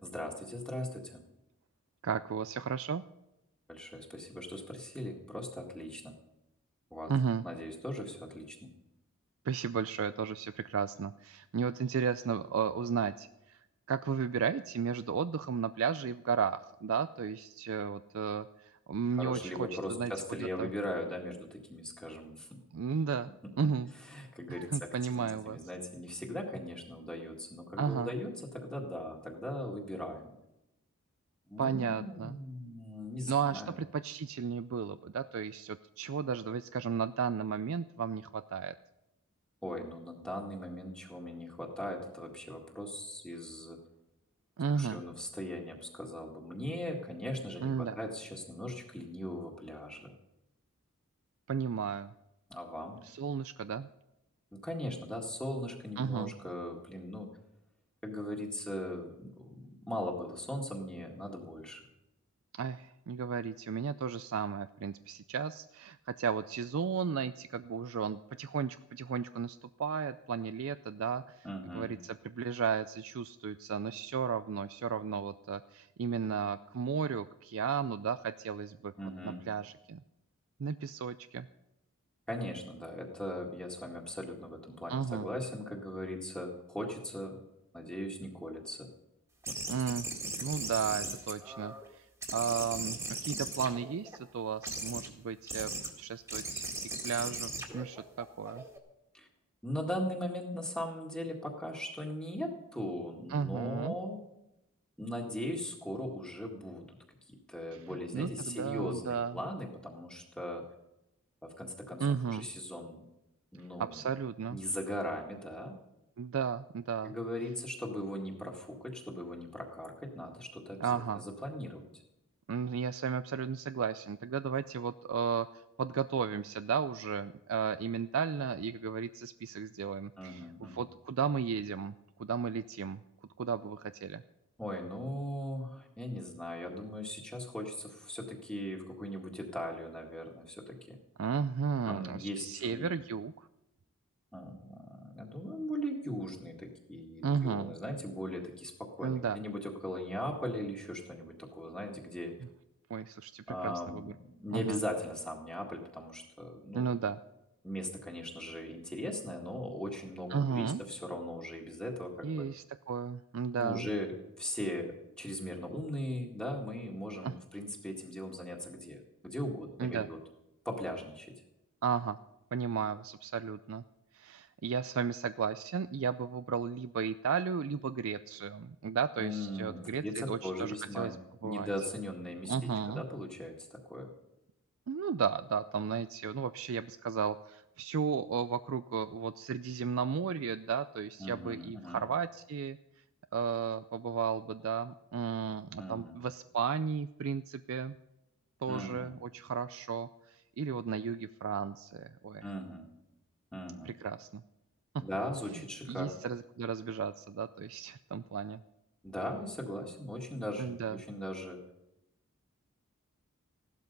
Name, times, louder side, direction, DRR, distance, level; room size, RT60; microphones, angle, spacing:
voice 1, 0.0-1.2 3.7-6.1 6.9-7.1 7.4-8.7 19.2-22.6 24.0-30.3 31.5-33.8 39.6-43.8 44.7-50.1 52.5-53.0 54.5-57.3 58.0-61.8 71.4-71.9 79.0-79.4 82.3-87.4 87.7-88.9 99.1-99.3 99.6-104.2 105.0-106.9 107.5-110.6 111.4-113.0 113.5-114.0 114.5-115.8 117.0-122.0 130.2-130.8 134.6-141.0 141.9-143.0 144.3-152.3 153.5-154.1 154.4-156.9 157.6-162.5 163.6-170.2 170.7-171.3 179.2-181.1 181.4-184.1 191.2-192.0 195.8-196.2 198.7-199.1 202.4-202.9 203.5-203.9 205.0-206.2 209.0-211.6, left 1 dB, 5° left, -2 dB, 1.9 m, -39 dB
voice 2, 2.0-3.0 7.1-7.4 9.5-13.6 13.9-20.1 20.4-20.7 22.7-23.3 23.6-23.9 24.5-25.6 27.8-28.1 31.6-32.4 33.3-38.7 44.6-45.0 47.6-48.0 51.5-52.1 53.1-53.9 56.0-56.3 62.5-71.5 71.7-78.9 79.2-80.0 80.6-81.5 84.9-85.3 89.7-90.1 90.4-92.0 92.3-95.7 96.0-96.7 97.0-98.6 103.3-104.0 107.7-107.8 108.1-109.4 112.0-112.5 113.9-114.6 116.2-117.1 120.8-121.2 122.5-125.5 125.8-131.9 132.2-133.0 133.4-134.2 141.2-143.5 147.2-147.8 149.0-149.4 152.9-154.1 154.5-154.8 156.7-157.2 160.3-160.8 162.2-163.9 167.2-167.3 169.8-170.1 171.8-172.2 172.5-173.8 174.1-181.2 181.4-181.7 182.5-183.0 184.9-192.8 193.3-198.0 198.6-202.5 203.8-204.4 205.9-208.6 210.6-211.0, right 6 dB, 70° right, 13 dB, 0.4 m, -34 dB
sound 1, 89.4-91.9 92.2-94.2 94.6-95.1 95.5-95.9 96.3-98.8, right 2 dB, 15° right, 1.9 m, -39 dB
16.0 x 12.0 x 5.3 m, 0.88 s
head